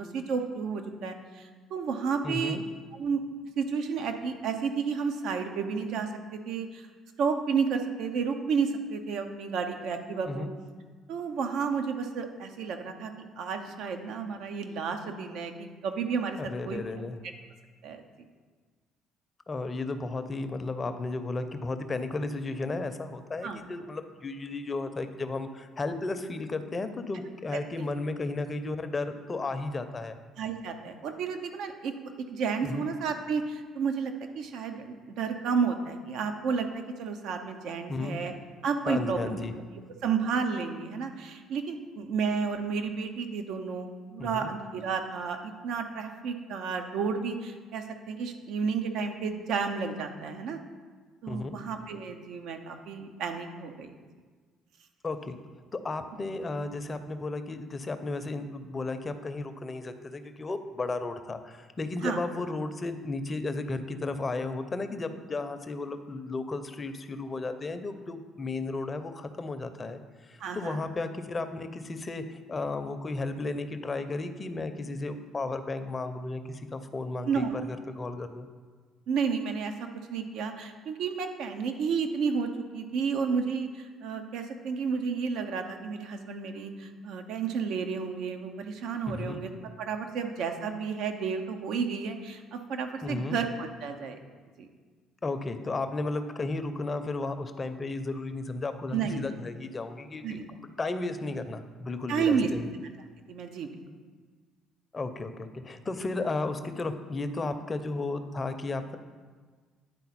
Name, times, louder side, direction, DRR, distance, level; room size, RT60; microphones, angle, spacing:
voice 1, 0.0-2.6 2.9-3.2 3.6-6.9 7.2-10.5 11.1-16.8 17.8-18.0 23.4-23.6 27.5-27.9 30.4-31.9 32.2-38.3 38.6-39.4 40.0-50.6 51.2-53.9 62.0-62.2 70.4-70.8 77.2-77.5 79.1-94.2 94.6-94.7 98.9-99.2 100.2-100.4 102.1-102.5 103.3-103.8, right 5 dB, 65° right, 6 dB, 0.7 m, -31 dB
voice 2, 2.2-2.6 10.3-10.5 16.3-17.2 19.5-30.2 32.6-32.8 37.9-38.2 38.9-39.5 44.2-44.5 51.3-51.6 55.0-55.4 55.7-78.5 89.1-89.4 93.0-93.4 95.2-100.4 100.8-102.7 104.9-109.0, left 3 dB, 30° left, 8 dB, 0.6 m, -34 dB
9.8 x 4.0 x 4.1 m, 1.5 s
hypercardioid pair, 55°, 0 cm